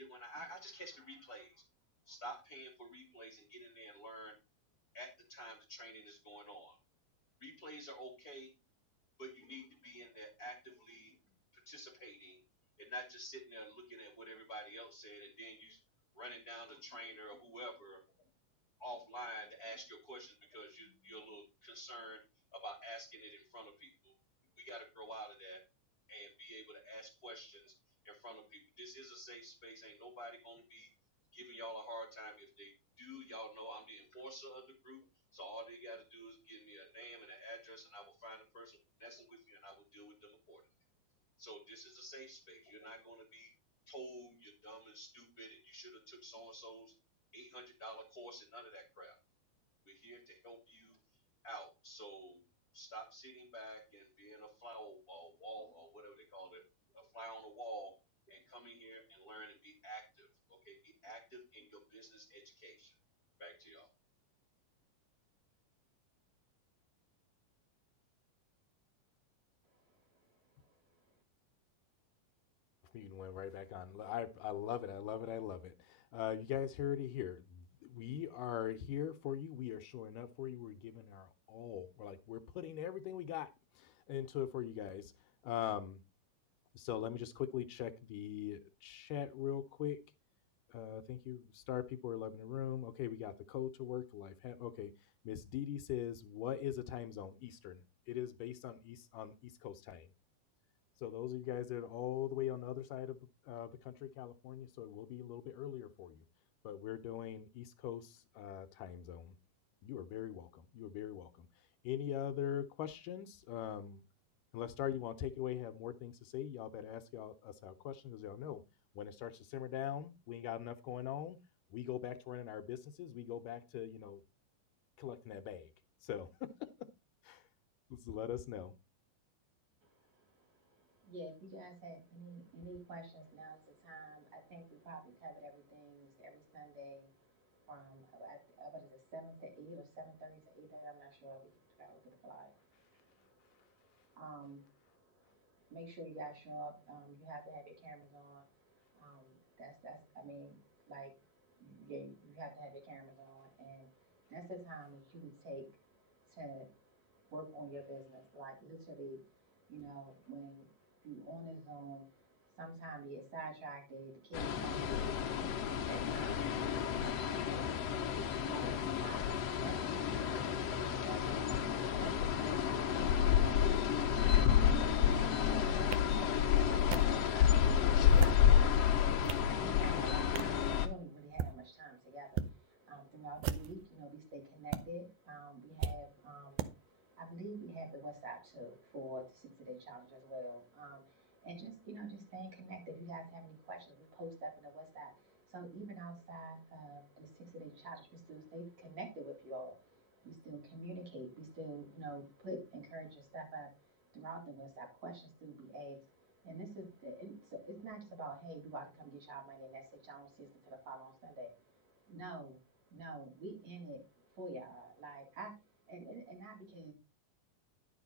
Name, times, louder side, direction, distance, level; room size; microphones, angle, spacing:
voice 1, 0.0-1.6 2.1-4.3 4.9-6.8 7.4-8.5 9.2-11.2 11.7-12.4 12.8-15.8 16.1-18.0 18.8-22.2 22.5-24.1 24.6-25.6 26.1-27.7 28.0-30.9 31.3-32.7 33.0-35.0 35.3-40.6 41.4-43.5 43.9-46.9 47.3-49.2 49.9-51.0 51.4-52.4 52.7-56.6 56.9-57.9 58.3-62.9 63.4-63.9, right 1 dB, 30° left, 2.3 m, -50 dB
voice 2, 72.9-85.1 85.4-86.0 86.7-90.0 90.7-94.9 95.2-100.1 101.0-103.2 103.5-106.3 106.6-109.4 109.8-111.5 111.8-114.0 114.5-118.6 119.0-121.4 121.7-124.2 125.0-125.7 126.0-126.9 127.2-127.4 127.9-128.8, left 11 dB, 80° left, 2.2 m, -42 dB
voice 3, 130.2-212.6 212.9-215.5 215.9-216.9, right 2 dB, 50° right, 4.9 m, -49 dB
sound 1, 164.3-180.9, left 9 dB, 65° left, 1.8 m, -30 dB
sound 2, 175.9-176.0 176.9-177.0 178.0-178.5 179.0-179.5 180.4-180.6 181.2-181.5 182.3-182.5 183.4-183.9 184.7-184.8 185.8-186.0 186.6-186.7, right 8 dB, 75° right, 2.1 m, -36 dB
11.0 x 6.8 x 4.0 m
omnidirectional pair, 3.9 m